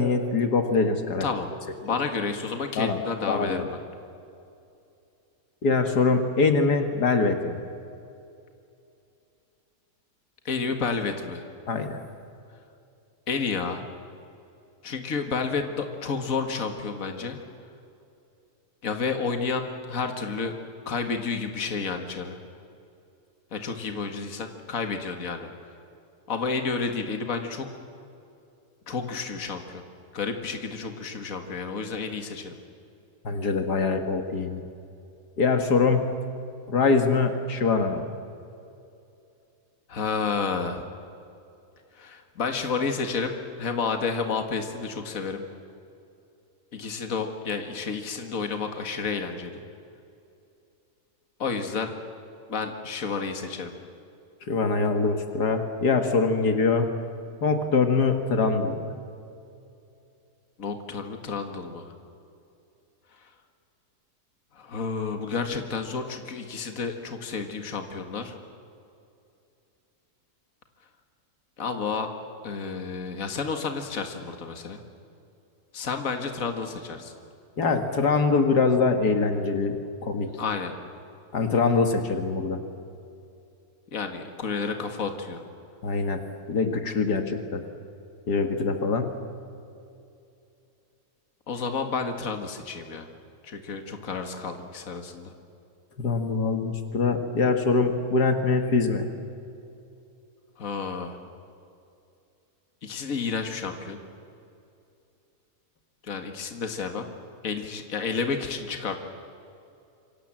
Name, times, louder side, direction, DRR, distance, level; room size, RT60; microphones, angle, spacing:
voice 1, 0.0-1.2 2.8-3.0 3.3-3.7 5.6-7.6 11.7-12.0 33.2-34.6 35.4-36.2 36.7-38.0 54.4-56.9 57.4-58.9 77.6-80.3 81.3-82.6 85.8-86.2 86.5-87.6 88.3-89.2 96.0-99.1, left 4 dB, 75° left, 6 dB, 2.3 m, -23 dB
voice 2, 1.8-3.7 10.5-11.4 13.3-13.8 14.8-17.4 18.8-20.5 20.9-22.4 23.5-25.7 26.3-27.7 28.9-29.8 30.1-32.5 39.9-40.8 41.9-45.4 46.7-49.6 51.4-51.9 52.5-53.7 60.6-61.9 63.2-63.3 64.5-68.3 71.6-72.1 72.4-74.8 75.7-77.1 80.4-80.7 83.9-85.4 91.5-93.1 93.4-95.3 100.6-101.2 102.8-104.0 106.0-107.1 107.4-109.0, left 5 dB, 55° left, 6 dB, 2.2 m, -30 dB
27.5 x 24.5 x 7.6 m, 2.6 s
omnidirectional pair, 1.7 m